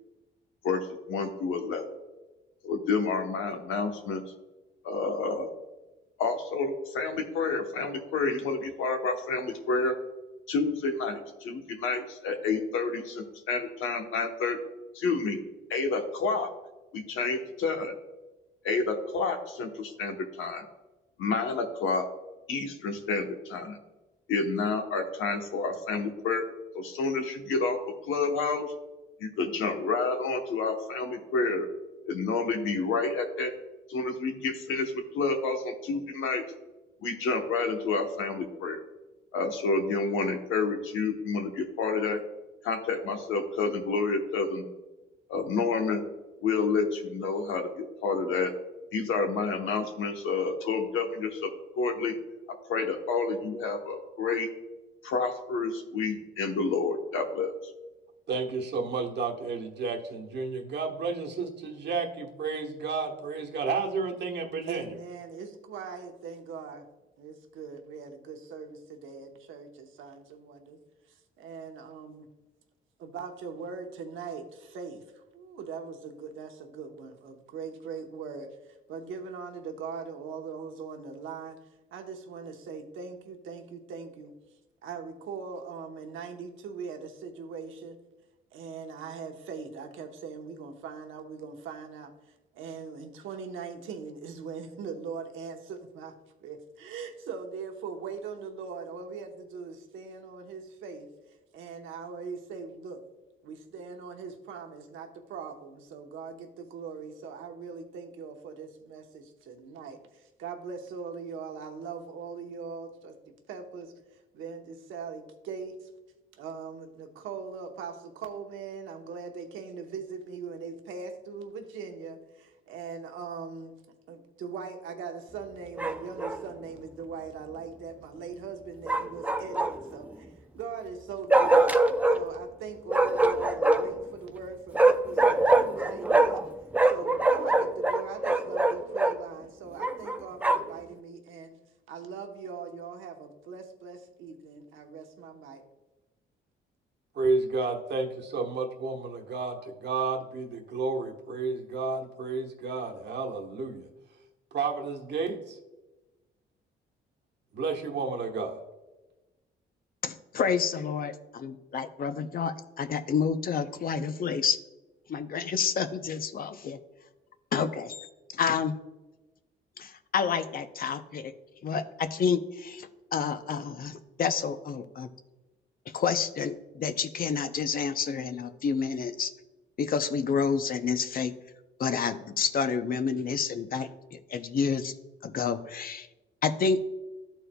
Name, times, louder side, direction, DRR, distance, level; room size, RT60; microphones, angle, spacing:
voice 1, 0.6-1.8 2.6-4.2 4.8-5.5 6.2-9.9 10.5-14.6 14.9-15.4 15.7-16.5 16.9-17.9 18.6-20.6 21.2-22.1 22.5-23.8 24.3-26.4 26.7-27.8 28.1-28.7 29.2-31.7 32.1-33.5 33.9-36.4 37.0-38.8 39.3-42.2 42.6-44.6 45.3-46.0 46.4-48.5 48.9-51.5 51.8-52.1 52.7-54.5 55.0-57.5, left 4 dB, 85° left, 5 dB, 0.9 m, -29 dB
voice 2, 58.3-64.9 147.1-153.9 154.5-155.6 157.5-158.6, right 4 dB, 60° right, 1 dB, 1.2 m, -31 dB
voice 3, 64.7-66.9 67.2-70.8 71.1-72.3 73.0-81.6 81.9-84.3 84.8-88.0 88.5-96.1 96.4-101.1 101.5-103.0 103.4-113.2 113.5-113.9 114.3-115.9 116.4-123.7 124.1-136.4 136.8-141.5 141.9-145.6, right 5 dB, 85° right, 4 dB, 0.9 m, -41 dB
Bark, 125.8-126.4 128.9-130.0 131.3-132.2 132.9-134.0 134.7-136.5 136.7-139.2 139.8-140.8, right 2 dB, 10° right, 0.4 m, -24 dB
voice 4, 160.0-164.6 165.1-166.8 167.5-168.8 169.8-171.3 171.6-175.1 175.9-179.3 179.8-181.3 181.8-184.9 185.2-186.1 186.4-186.8, left 6 dB, 45° left, 11 dB, 0.5 m, -29 dB
13.5 x 4.5 x 2.2 m, 1.1 s
cardioid pair, 90°, 20 cm